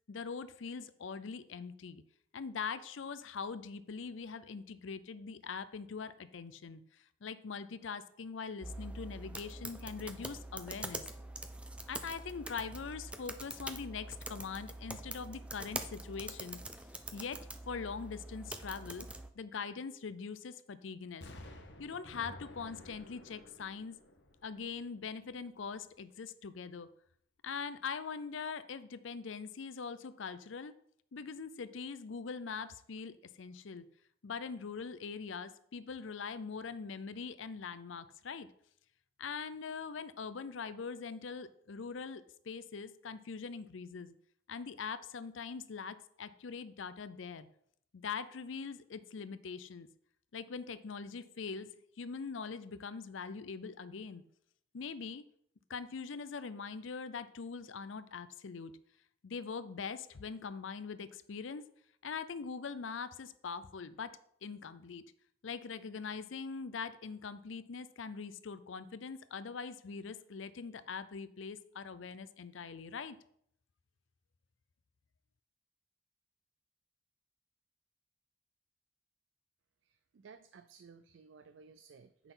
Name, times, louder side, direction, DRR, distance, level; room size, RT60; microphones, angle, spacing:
voice 1, 0.1-2.0 2.3-6.8 7.2-11.0 11.9-16.6 17.1-17.4 17.7-19.1 19.4-21.3 21.8-24.0 24.4-26.9 27.4-30.7 31.1-33.9 34.2-38.5 39.2-44.1 44.5-47.5 47.9-49.9 50.3-51.7 52.0-54.2 54.7-55.2 55.7-58.7 59.2-61.6 62.0-64.1 64.4-65.0 65.4-73.2, left 5 dB, 80° left, 13 dB, 0.5 m, -42 dB
sound 1, 8.6-19.3, right 2 dB, 5° right, 0.4 m, -44 dB
Explosion, 21.2-25.1 25.6-25.7, left 1 dB, 60° left, 1.0 m, -52 dB
voice 2, 79.8-82.3, right 5 dB, 75° right, 10 dB, 0.4 m, -57 dB
9.0 x 5.7 x 3.9 m, 0.67 s
head